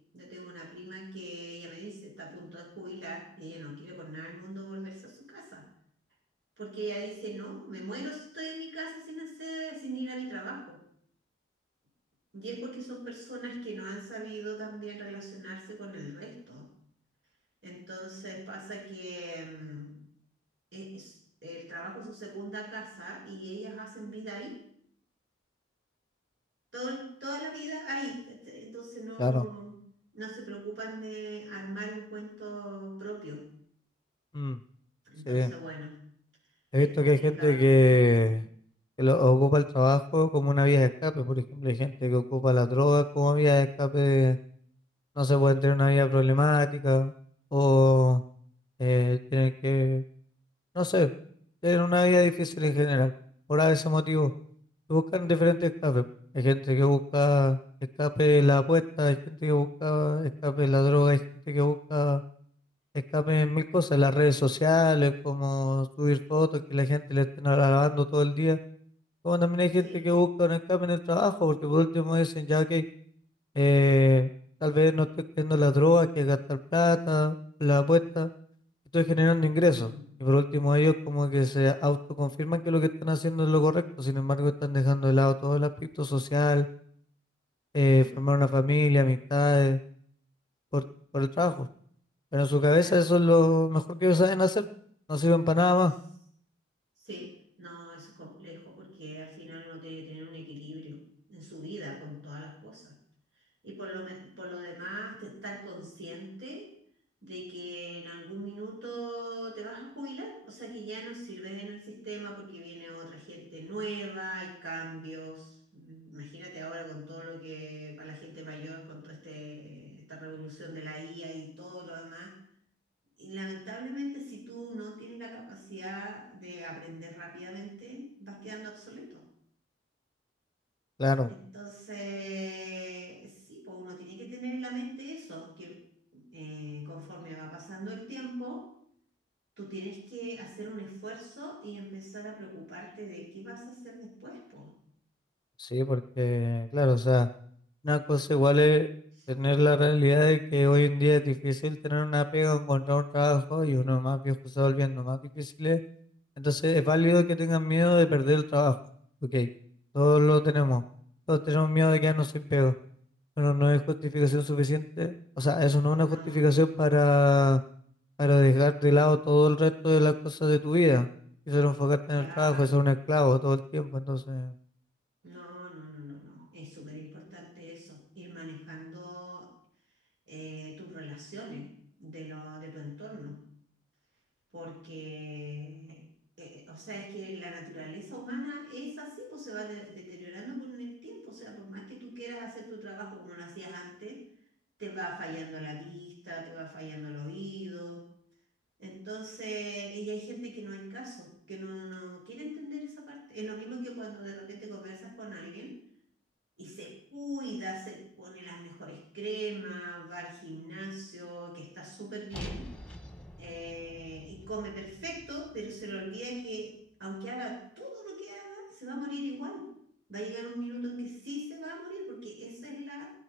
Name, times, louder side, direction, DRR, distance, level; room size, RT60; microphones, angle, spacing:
voice 1, 0.1-5.7 6.6-10.8 12.3-16.7 17.6-20.0 20.7-24.6 26.7-29.8 30.1-33.5 35.1-36.0 36.7-38.3 69.8-70.1 79.7-80.1 88.0-88.3 92.8-93.0 95.8-95.9 97.0-101.0 101.3-103.0 103.6-106.7 107.2-122.4 123.2-129.2 131.3-135.8 136.1-138.7 139.6-144.7 160.3-160.5 166.0-166.8 172.1-172.8 175.2-179.5 180.3-181.7 182.0-183.4 184.5-186.1 186.4-194.2 194.8-198.1 198.8-205.8 206.6-212.7 213.4-219.7 220.1-223.1, right 1 dB, 75° right, -2 dB, 7.9 m, -41 dB
voice 2, 36.7-38.5 39.0-44.4 45.2-47.1 47.5-48.2 48.8-50.0 50.8-51.1 51.6-53.1 53.5-54.3 54.9-56.0 56.3-57.6 58.0-61.2 61.5-62.2 63.1-68.6 69.2-72.8 73.6-74.3 74.6-75.1 75.4-78.3 78.9-79.9 80.2-86.7 87.7-89.8 90.7-90.8 91.1-91.7 92.3-94.7 95.1-95.9 131.0-131.3 145.6-147.3 147.8-148.9 149.3-155.8 156.4-158.7 159.2-159.5 159.9-160.8 161.3-162.7 163.4-167.6 168.2-171.1 171.5-174.5, left 2 dB, 25° left, 14 dB, 0.6 m, -24 dB
sound 1, 212.3-216.6, left 1 dB, 5° left, 1.3 m, -46 dB
19.0 x 10.0 x 6.1 m, 0.63 s
head